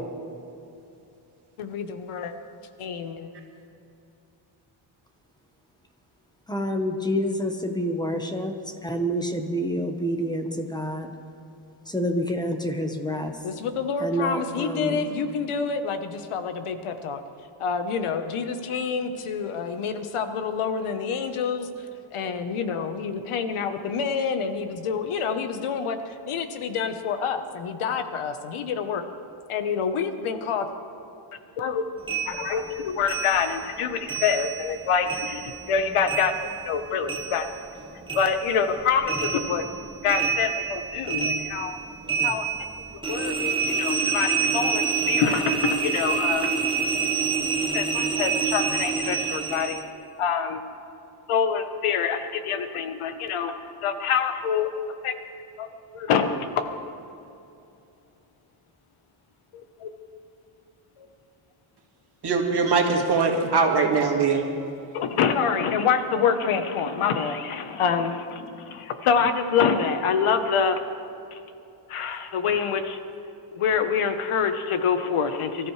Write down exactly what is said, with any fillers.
To read the word king. Um, Jesus is to be worshipped, and we should be obedient to God so that we can enter his rest. That's what the Lord and promised. Not, um, he did it. You can do it. Like, it just felt like a big pep talk. Uh, you know, Jesus came to, uh, he made himself a little lower than the angels. And, you know, he was hanging out with the men, and he was doing, you know, he was doing what needed to be done for us. And he died for us, and he did a work. And, you know, we've been called right to the word of God and to do what he says. And it's like, you know, you got, got, you know, really, you got, but, you know, the promises of what God said that he'll do and how, how the word is, you know, dividing soul and spirit, you know, um, he says, he says, sharpen ain't judged or dividing, um, soul and spirit. I forget the other thing, but, you know, the powerful effect of the word. Your, your mic is going out right now, Leah. Sorry, and watch the word transform, my bad. Um, so I just love that. I love the the way in which we're, we're encouraged to go forth and to do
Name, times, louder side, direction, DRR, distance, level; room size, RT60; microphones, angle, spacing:
voice 1, 1.6-2.3 2.8-3.3 13.4-17.2 17.6-21.7 22.1-29.1 29.5-30.7 31.6-32.0 32.3-37.5 38.1-39.7 40.0-41.8 42.2-42.5 42.9-46.6 47.6-49.8 50.2-50.6 51.3-53.5 53.8-54.7 55.0-55.1 55.6-55.7 55.9-56.6 59.5-59.9 61.0-61.1 64.9-70.8 71.3-71.4 71.9-73.0 73.5-75.7, left 6 dB, 90° left, 8 dB, 1.2 m, -26 dB
voice 2, 6.5-11.1 11.9-13.4 14.0-15.0, equal, 10° left, 5 dB, 1.1 m, -28 dB
sound 1, 32.1-34.8 35.1-37.8 38.1-49.9, right 6 dB, 10° right, 1.4 m, -28 dB
voice 3, 62.2-64.5, right 4 dB, 55° right, 1 dB, 2.1 m, -21 dB
25.0 x 14.0 x 3.3 m, 2.7 s
wide cardioid pair, 130°, 49 cm